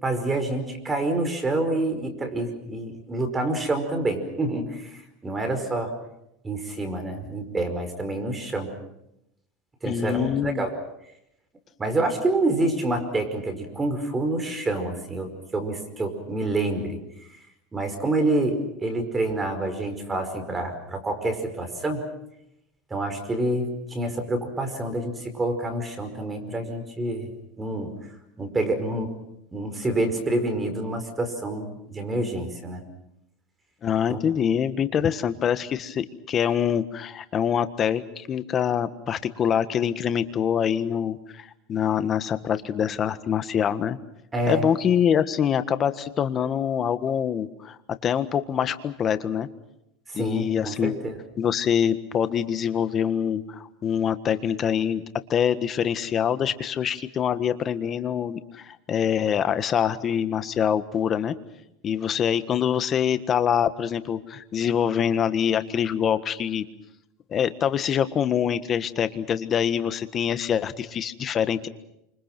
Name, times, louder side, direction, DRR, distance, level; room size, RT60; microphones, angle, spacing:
voice 1, 0.0-4.9 5.2-5.9 6.4-8.7 9.8-10.7 11.8-17.0 17.7-22.1 22.9-27.3 27.6-27.9 28.4-29.1 29.5-32.8 34.1-34.2 44.3-44.7 50.1-51.1, right 2 dB, 15° right, 7 dB, 5.1 m, -27 dB
voice 2, 9.8-10.7 33.8-44.0 44.5-47.8 48.0-49.5 50.1-51.0 51.4-55.0 55.3-61.3 61.8-66.6 67.3-71.7, left 8 dB, 30° left, 11 dB, 1.5 m, -25 dB
28.5 x 26.5 x 6.1 m, 0.83 s
supercardioid pair, 135°, 0 cm